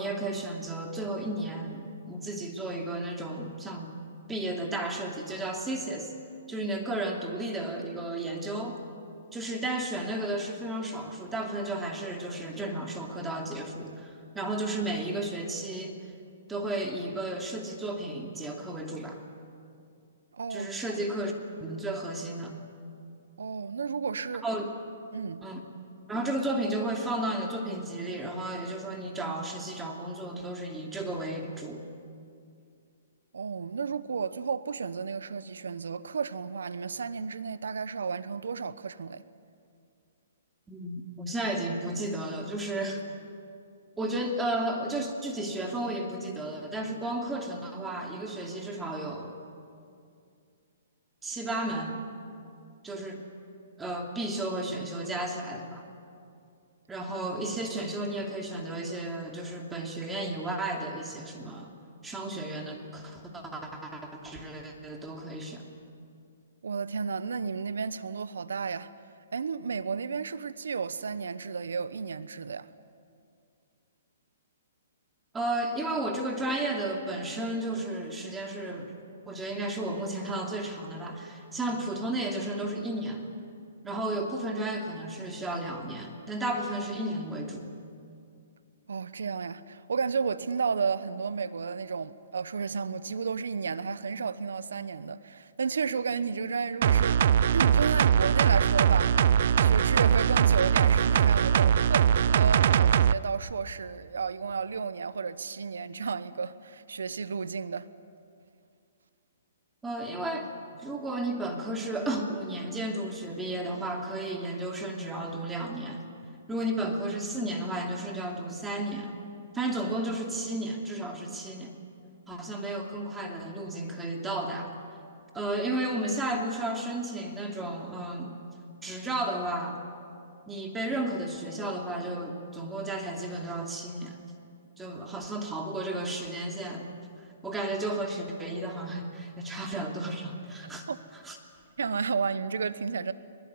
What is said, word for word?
你也可以选择最后一年你自己做一个那种像毕业的大设计，就叫 thesis， 就是你的个人独立的一个研究。就是但选那个的是非常少数，大部分就还是就是正常授课到结束，然后就是每一个学期都会以一个设计作品节课为主吧，哦就是设计课是我们最核心的。哦，那如果是，然后嗯，嗯，然后这个作品就会放到你的作品集里，然后也就是说你找实习找工作都是以这个为主。哦，那如果最后不选择那个设计，选择课程的话，你们三年之内大概是要完成多少课程嘞？我现在已经不记得了，就是我觉得呃，就是具体学分我已经不记得了，但是光课程的话，一个学期至少有七八门，就是呃必修和选修加起来的话，然后一些选修你也可以选择一些就是本学院以外的一些什么商学院的课啊之类的都可以选。我的天呐，那你们那边强度好大呀！哎，那美国那边是不是既有三年制的，也有一年制的呀？呃，因为我这个专业的本身就是时间是，我觉得应该是我目前看到最长的吧。像普通的研究生都是一年，然后有部分专业可能是需要两年，但大部分是一年为主。哦，这样呀，我感觉我听到的很多美国的那种呃硕士项目，几乎都是一年的，还很少听到三年的。但确实，我感觉你这个专业如果是就在国内来说的话，学制也会更久一点，是这样的，本科直接到硕士要一共要六年或者七年这样一个学习路径的。呃，因为如果你本科是五年建筑学毕业的话，可以研究生只要读两年；如果你本科是四年的话，研究生就要读三年。反正总共就是七年，至少是七年，好像没有更快的路径可以到达。呃，因为我们下一步是要申请那种嗯执照的话，你被认可的学校的话，就总共加起来基本都要七年，就好像逃不过这个时间线。我感觉就和学北医的好像也差不了多少。这样啊，哇，你们这个听起来真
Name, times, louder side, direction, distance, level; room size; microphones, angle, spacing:
voice 1, 0.0-3.9 4.3-6.1 6.5-8.8 9.3-16.0 16.5-19.2 20.5-21.3 21.6-22.5 24.4-24.7 25.4-25.6 26.1-31.8 40.7-43.0 44.0-49.4 51.2-52.0 52.8-53.2 53.8-55.8 56.9-61.7 62.0-65.6 75.3-78.9 79.2-83.3 83.8-87.7 109.8-110.5 110.8-116.0 116.5-119.2 119.5-121.7 122.3-124.7 125.3-128.4 128.8-129.8 130.5-134.2 134.8-136.9 137.4-140.9 141.2-141.4, right 1 dB, 10° right, 2.8 m, -33 dB
voice 2, 20.3-20.7 23.4-24.4 25.1-25.4 33.3-39.2 66.6-68.9 69.3-72.7 88.9-97.2 97.5-99.1 99.6-107.9 140.6-141.0 141.8-143.1, right 5 dB, 85° right, 1.0 m, -32 dB
sound 1, 96.8-103.1 103.5-103.6, right 8 dB, 55° right, 0.5 m, -21 dB
22.0 x 21.0 x 9.7 m
hypercardioid pair, 145°, 0 cm